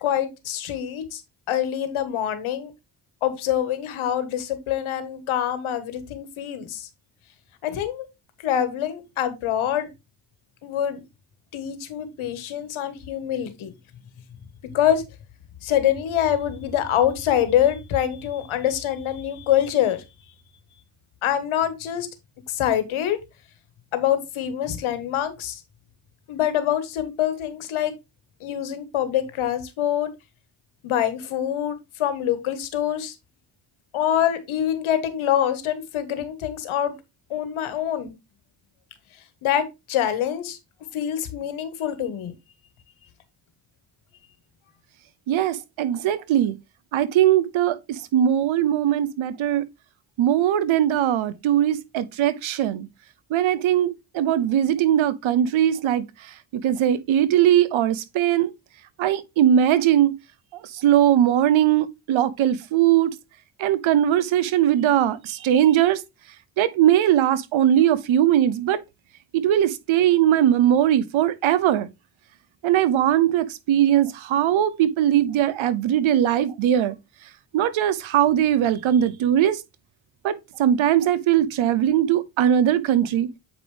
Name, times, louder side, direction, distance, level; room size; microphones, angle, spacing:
voice 1, 0.0-1.2 1.5-2.7 3.2-6.9 7.6-8.1 8.4-9.9 10.6-11.0 11.5-13.7 14.7-15.0 15.6-20.0 21.2-22.1 22.5-23.2 23.9-25.6 26.3-27.9 28.4-30.1 30.8-33.1 33.9-36.9 37.3-38.1 39.4-40.6 40.9-42.3, left 10 dB, 90° left, 1.5 m, -25 dB
voice 2, 45.3-46.6 46.9-49.7 50.2-52.9 53.3-56.1 56.5-58.5 59.0-60.2 60.8-63.1 63.6-66.0 66.6-68.8 69.3-71.9 72.6-77.0 77.5-79.6 80.2-83.3, right 11 dB, 80° right, 0.9 m, -20 dB
8.2 x 5.2 x 3.4 m
cardioid pair, 70°, 47 cm